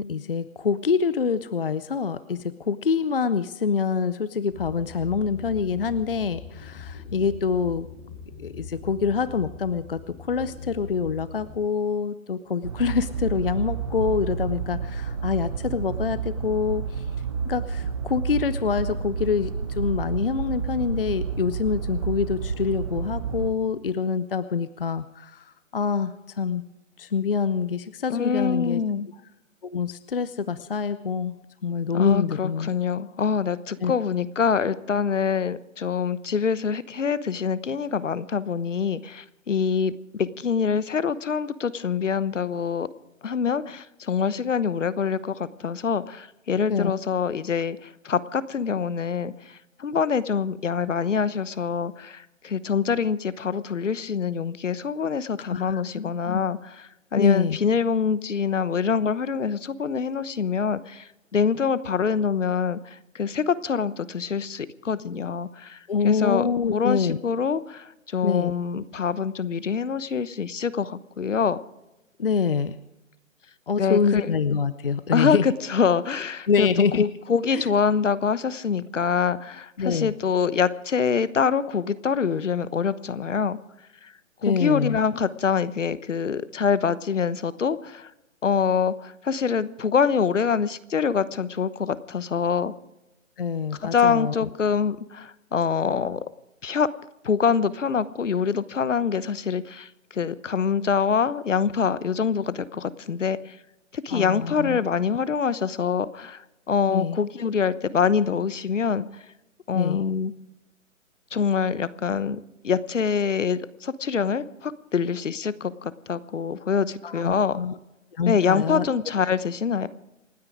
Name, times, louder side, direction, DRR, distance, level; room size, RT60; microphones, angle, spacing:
voice 1, 0.0-7.9 8.4-17.1 17.5-26.6 27.0-28.8 29.6-31.4 31.6-32.7 33.8-33.9 46.6-46.9 55.5-56.4 57.2-57.6 65.9-67.2 68.2-68.5 72.2-72.8 73.7-75.5 76.5-77.0 77.5-77.7 79.8-80.1 84.4-85.0 93.4-94.5 104.1-104.8 106.9-107.2 109.7-110.0 117.0-117.7 118.1-118.9, left 6 dB, 45° left, 14 dB, 0.6 m, -26 dB
sound 1, 4.5-11.6, left 5 dB, 20° left, 3.9 m, -41 dB
sound 2, 12.6-23.5, right 6 dB, 25° right, 1.1 m, -30 dB
voice 2, 28.1-29.1 31.9-42.9 43.2-71.6 73.8-74.3 75.1-76.7 77.0-83.6 84.0-84.1 84.5-88.1 88.4-92.7 93.8-96.2 96.6-96.9 97.2-103.6 103.9-109.2 109.7-110.3 111.3-117.6 118.3-119.9, left 6 dB, 65° left, 16 dB, 1.1 m, -25 dB
28.0 x 9.6 x 5.0 m, 0.95 s
hypercardioid pair, 165°, 39 cm